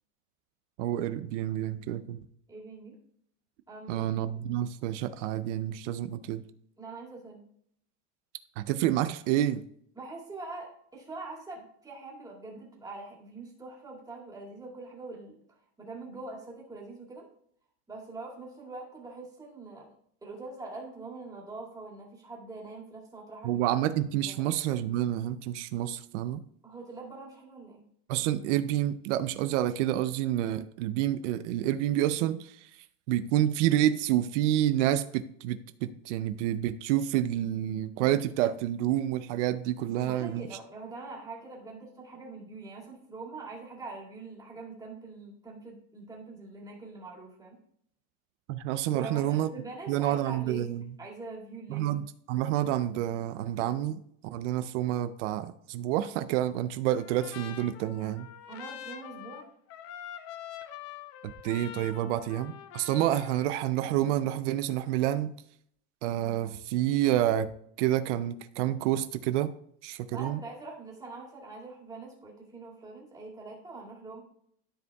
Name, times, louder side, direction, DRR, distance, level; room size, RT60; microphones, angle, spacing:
voice 1, 0.8-2.2 3.9-6.4 8.6-9.6 23.4-26.4 28.1-32.7 33.1-40.5 48.5-49.5 49.9-50.8 51.7-54.0 54.3-58.3 61.2-65.3 66.0-67.5 67.8-69.5 69.8-70.4, right 12 dB, 90° right, 12 dB, 0.5 m, -28 dB
voice 2, 2.5-3.0 3.7-4.1 6.8-7.4 9.9-15.4 15.8-17.3 17.9-19.9 20.2-23.8 24.2-24.5 26.6-27.8 40.0-47.6 48.9-50.7 51.0-51.9 58.5-59.5 70.1-74.2, right 3 dB, 10° right, -3 dB, 2.2 m, -43 dB
Trumpet, 56.9-63.6, left 10 dB, 45° left, 0.6 m, -45 dB
12.5 x 5.2 x 2.3 m, 0.68 s
supercardioid pair, 150°, 35 cm